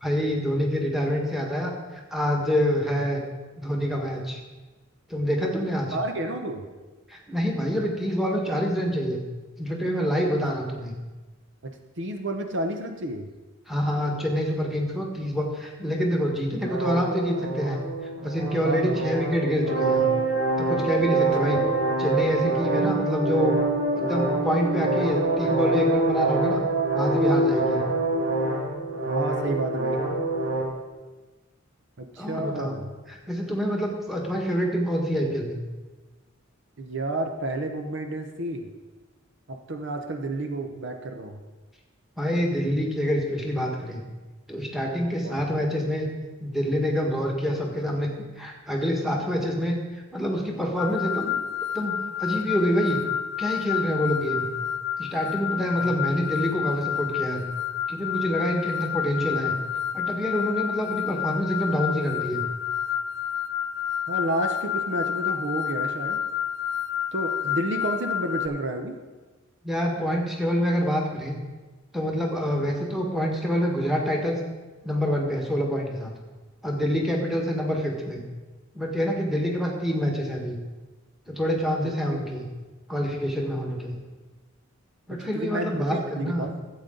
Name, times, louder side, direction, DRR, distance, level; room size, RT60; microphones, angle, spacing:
voice 1, 0.0-3.2 3.6-4.4 5.1-5.9 7.1-9.2 9.6-10.9 13.7-17.8 18.2-20.1 20.6-21.6 22.0-23.6 23.9-26.6 26.9-27.8 32.2-32.7 33.1-35.6 42.2-44.0 44.5-46.1 46.4-48.1 48.4-51.3 51.7-53.0 53.4-54.5 55.0-57.4 57.9-59.5 59.9-62.4 69.6-71.4 71.9-74.4 74.8-76.1 76.6-78.2 78.7-80.6 81.3-82.4 82.9-84.0 85.1-86.5, equal, ahead, -1 dB, 1.6 m, -26 dB
voice 2, 5.9-6.7 11.6-13.3 18.6-19.1 21.4-21.5 29.1-30.0 32.0-32.9 36.8-38.7 39.5-41.4 45.2-45.4 55.8-56.0 64.1-66.2 67.1-69.0 81.8-81.9 85.3-86.5, right 1 dB, 60° right, 5 dB, 0.8 m, -30 dB
sound 1, 16.6-30.6, right 2 dB, 90° right, 2.5 m, -25 dB
sound 2, 50.8-68.5, left 9 dB, 55° left, 0.6 m, -29 dB
13.0 x 8.4 x 3.8 m, 1.2 s
head